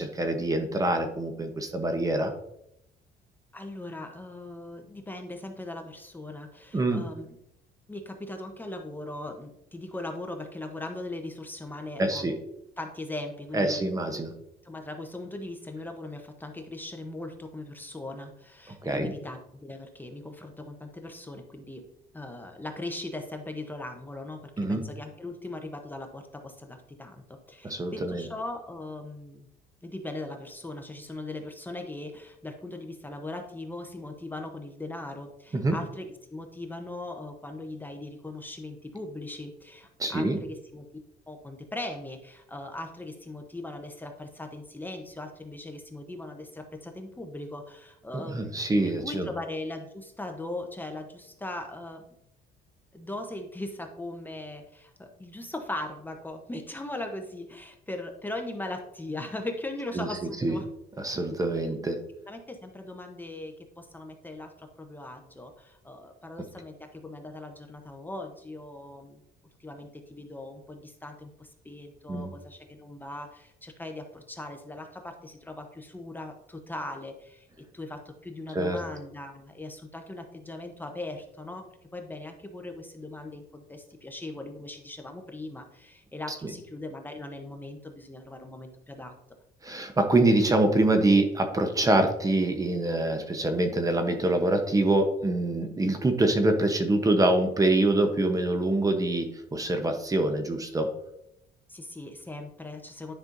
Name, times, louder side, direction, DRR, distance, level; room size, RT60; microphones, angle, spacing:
voice 1, 0.0-2.3 6.7-7.0 12.0-12.3 13.5-14.3 18.8-19.1 24.6-24.8 27.6-28.3 35.5-35.8 40.0-40.4 48.1-49.3 60.0-60.1 60.4-60.6 61.0-62.0 72.1-72.3 78.5-78.8 86.4-86.5 89.6-100.9, right 2 dB, 20° right, 6 dB, 0.9 m, -25 dB
voice 2, 3.5-7.3 7.9-12.2 12.8-13.9 14.6-21.9 22.1-27.2 27.5-29.4 29.8-40.8 41.3-48.6 49.0-52.2 52.9-60.7 61.6-62.0 62.3-69.2 69.6-77.5 77.7-81.6 81.9-89.1 101.7-103.1, left 2 dB, 10° left, 5 dB, 0.8 m, -39 dB
10.0 x 5.5 x 2.6 m, 0.80 s
cardioid pair, 110°, 17 cm